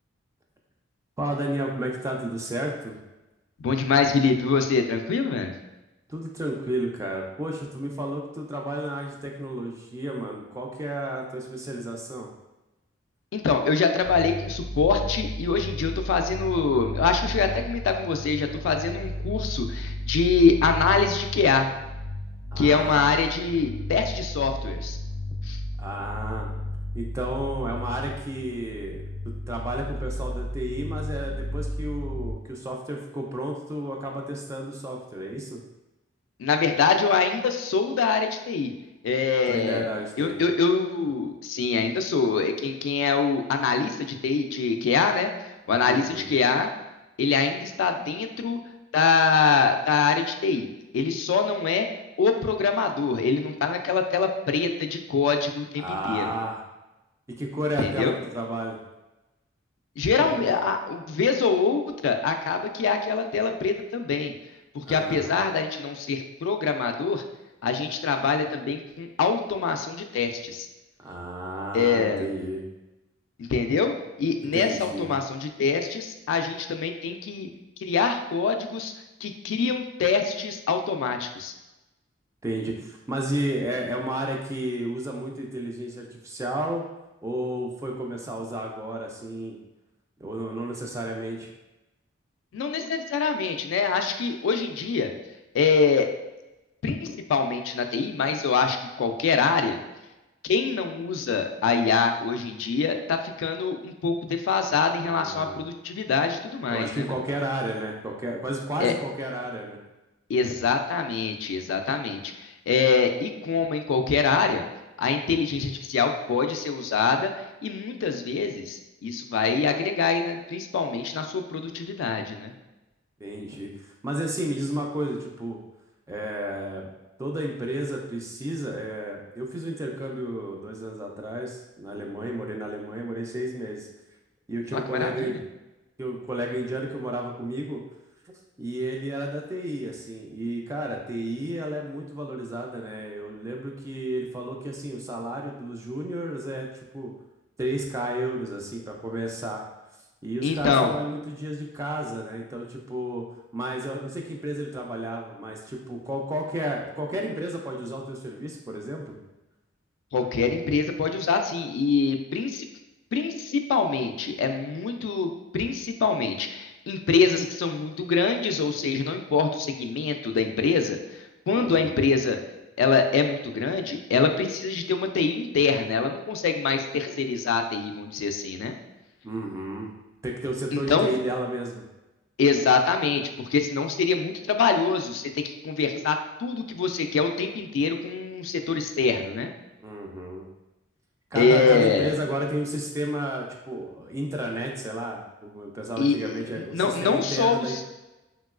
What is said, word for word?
Fala, Daniel, como é que tá? Tudo certo? Bom demais, Felipe. E você, tranquilo, velho? Tudo tranquilo, cara. Poxa, tu me falou que tu trabalha na área de tecnologia, mano. Qual que é a tua especialização? Então, eu já trabalhei com suporte e hoje em dia eu tô fazendo. Eu acho que eu cheguei até a comentar com você, já tô fazendo um curso de análise de Q A, que é uma área Ah, de teste de softwares. ah, então é uma área que tu trabalha com o pessoal da T I, mas é depois que o, que o software ficou pronto, tu acaba testando o software, é isso? Na verdade, eu ainda sou da área de T I. Tu ainda é da área É, de eu, eu, T I. eu- sim, ainda sou. Quem, quem é o analista de T I, de Q A, né? O analista de Uhum. Q A, ele ainda está dentro da, da área de T I. Ele só não é o programador. Ele não está naquela tela preta de código o tempo inteiro. Ah, e que cor é a tela que tu Entendeu? trabalha? Geralmente, a- vez ou outra, acaba que há aquela tela preta também, porque Aham. apesar da gente não ser programador, a gente trabalha também com automação de testes, Ah, entendi. entendeu? E nessa Entendi. automação de testes, a gente também tem que criar códigos que criam testes automáticos. Entendi. Mas e é, é uma área que usa muito inteligência artificial ou foi começar a usar agora, assim, ou não, não necessariamente? Não necessariamente, né? Acho que hoje em dia, é, principalmente na T I, mas eu acho que em qualquer área, quem não usa a I A hoje em dia está ficando um pouco defasado em relação à Ah, produtividade e tudo eu acho mais, que em né, mano? qualquer área, né? Qualquer, quase, quase É, qualquer área, né? exatamente, exatamente. É, e como em qualquer área, a inteligência artificial pode ser usada e muitas vezes isso vai agregar, aí, né, principalmente na sua produtividade, né? Entendi. Mas assim, me diz uma coisa, tipo, é, toda empresa precisa. É, eu fiz um intercâmbio dois anos atrás na Alemanha, morei na Alemanha, morei seis meses. E eu tinha um Olha que maravilha. colega, que um colega indiano que morava comigo, e ele era da T I, assim. E, cara, a T I, ela é muito valorizada, né? Eu lembro que ele falou que, assim, o salário dos júniors é, tipo, três k euros, assim, para começar. E os caras trabalham Então, muito dias de casa, né? Então, tipo, mas eu não sei que empresa ele trabalhava, mas, tipo, qual, qualquer, qualquer empresa pode usar o teu serviço, por exemplo? qualquer empresa pode usar sim, e princi- principalmente, é muito principalmente, empresas que são muito grandes, ou seja, não importa o segmento da empresa, quando a Uhum. empresa ela é muito grande, ela precisa de ter uma T I interna, ela não consegue mais terceirizar a T I, vamos dizer assim, né? Uhum. Tem que ter o setor de T I Então, dela mesmo. exatamente, porque senão seria muito trabalhoso você ter que conversar tudo que você quer o tempo inteiro com um setor externo, né? Uhum. Cada, cada empresa É, agora tem um sistema, tipo, intranet, sei lá, o pessoal antigamente, é E o não, sistema não só interno os, daí.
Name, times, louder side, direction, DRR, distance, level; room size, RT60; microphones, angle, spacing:
voice 1, 1.2-3.0 6.1-12.3 22.5-23.1 25.8-26.5 26.9-35.6 39.5-40.4 45.8-46.3 55.8-56.6 57.4-58.8 60.2-60.6 64.8-65.3 71.0-72.6 74.5-75.1 82.4-86.9 87.2-89.6 90.2-91.5 105.0-105.6 106.7-109.8 123.2-125.6 126.1-126.9 127.2-133.9 134.5-135.4 136.0-137.8 138.6-147.1 147.6-149.6 150.2-153.3 153.5-159.2 171.5-172.0 179.2-179.9 180.2-181.8 189.8-190.4 191.3-197.8, right 1 dB, 15° right, 0 dB, 0.3 m, -32 dB
voice 2, 3.6-5.5 13.3-21.7 22.6-25.0 25.4-25.6 36.4-38.7 39.0-39.9 40.2-45.3 45.7-46.7 47.2-48.6 48.9-50.7 50.9-51.9 52.2-56.3 57.8-58.2 60.0-64.3 64.7-67.2 67.6-70.7 71.7-72.3 73.4-77.5 77.8-78.9 79.2-81.5 92.5-95.1 95.5-96.1 96.8-99.8 100.5-107.1 108.8-108.9 110.3-114.6 115.0-117.3 117.6-122.5 134.7-135.4 150.4-150.9 160.1-162.6 163.1-172.4 172.8-178.8 180.7-181.1 182.4-189.5 191.4-192.1 196.0-197.8, left 5 dB, 80° left, 7 dB, 0.3 m, -24 dB
sound 1, 14.0-32.3, left 1 dB, 75° right, 0.7 m, -33 dB
2.9 x 2.9 x 2.4 m, 1.0 s
head